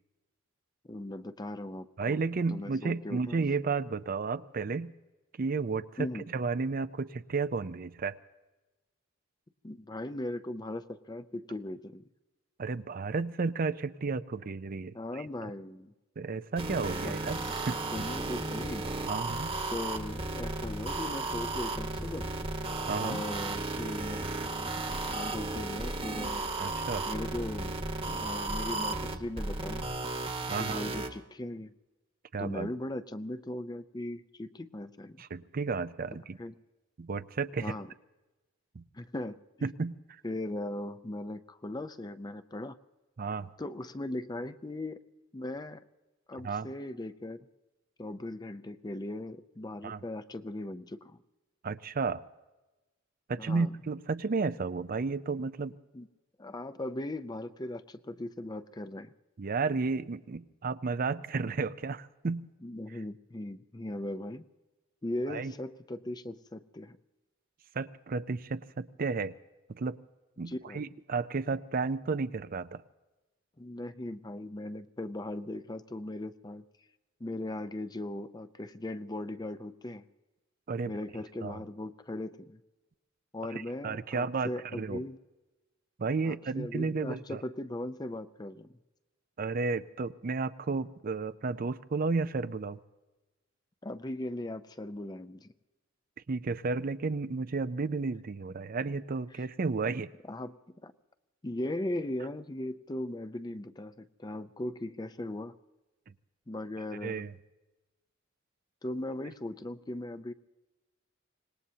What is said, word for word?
मैं बता रहा हूँ भाई आपको। लेकिन तो मैं मुझे सो के उठा। मुझे ये बात बताओ आप पहले कि ये व्हाट्सएप के हम्म। जमाने में आपको चिट्ठियां कौन भेज रहा है? भाई मेरे को भारत सरकार चिट्ठी भेज रही है। अरे भारत सरकार चिट्ठी आपको भेज रही है हाँ भाई साहब, भाई। तो ऐसा क्या हो गया यार? सुनो तो सही। हाँ तो ऐसा हुआ कि मैं सो के उठा सुबह, हाँ हाँ। और फिर हाथ धो के गया सीधा। अच्छा। मेरे को हाँ, मेरी माताश्री ने बताया हाँ कि हाँ। भाई जो चिट्ठी आई है। क्या तो मैं भी बात? बड़ा अचंभित हो गया कि चिट्ठी कहाँ से आई। चिट्ठी कहाँ से आ तो गई? फिर व्हाट्सएप के हाँ। जरिए? फिर अ, मैंने खोला उसे, मैंने पढ़ा। हाँ तो उसमें लिखा है कि मैं अब हाँ से लेकर चौबीस घंटे के लिए भारत हाँ। का राष्ट्रपति बन चुका हूँ। अच्छा, सच में? हाँ। मतलब सच में ऐसा हुआ भाई? ये तो मतलब, आप अभी भारत के राष्ट्रपति से बात कर रहे हैं। यार ये आप मजाक कर रहे हो क्या? नहीं नहीं नहीं अबे भाई, ये भाई शत प्रतिशत सत्य है। शत प्रतिशत सत्य है? मतलब जी भाई। कोई आपके साथ प्रैंक तो नहीं कर रहा था? नहीं भाई, मैंने फिर बाहर देखा तो मेरे साथ, मेरे आगे जो प्रेसिडेंट बॉडीगार्ड होते हैं, अरे मेरे भाई घर के बाहर साहब, वो खड़े थे। और अरे मैं यार क्या बात आपसे कर रहे हो? अभी भाई ये आपसे अभी अनबिलीवेबल बात। राष्ट्रपति भवन से बात कर रहा हूँ। अरे तो मैं आपको अ, अपना दोस्त बुलाऊं या सर बुलाऊं? अभी के लिए आप सर बुलाएं मुझे। ठीक है सर, लेकिन मुझे अब भी बिलीव नहीं हो रहा यार, ये तो कैसे हुआ ये? आप ये यार, ये तो मैं भी नहीं बता सकता आपको कि कैसे हुआ, मगर अरे तो मैं वही सोच रहा हूँ कि मैं अभी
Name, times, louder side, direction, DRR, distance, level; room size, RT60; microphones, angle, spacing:
voice 1, 0.9-2.2 2.5-3.4 6.0-6.3 9.6-12.0 14.9-15.9 17.1-17.2 17.4-17.5 17.9-18.8 19.7-22.3 23.0-24.3 24.9-26.4 27.1-27.8 28.0-29.9 30.6-31.7 32.4-35.2 36.4-36.5 37.6-37.9 38.9-39.7 40.2-42.8 43.6-45.0 45.3-45.8 46.3-47.5 48.0-51.2 53.4-53.7 55.9-56.1 56.4-59.1 62.6-64.4 65.0-67.0 70.5-70.8 73.6-76.6 77.2-80.0 80.8-82.6 83.3-85.2 86.2-88.8 93.8-95.5 100.3-100.9 101.4-105.5 106.5-107.2 108.8-110.3, left 1 dB, 20° left, 12 dB, 0.5 m, -38 dB
voice 2, 2.0-4.9 5.4-8.2 12.6-15.5 16.2-18.0 19.1-19.6 22.9-23.2 26.6-27.1 30.5-30.8 32.3-32.7 35.2-36.4 37.0-37.7 38.8-38.9 39.6-40.0 43.2-43.5 46.4-46.7 49.8-50.0 51.6-52.2 53.3-55.8 59.4-62.5 65.3-65.5 67.7-69.3 69.7-70.0 70.4-72.8 80.7-80.9 81.4-81.6 83.5-85.0 86.0-87.4 89.4-92.8 96.3-100.1 107.0-107.3, right 4 dB, 45° right, 14 dB, 0.5 m, -32 dB
sound 1, 16.6-31.1, right 2 dB, 30° right, 1.2 m, -34 dB
26.0 x 19.5 x 2.8 m, 1.1 s
head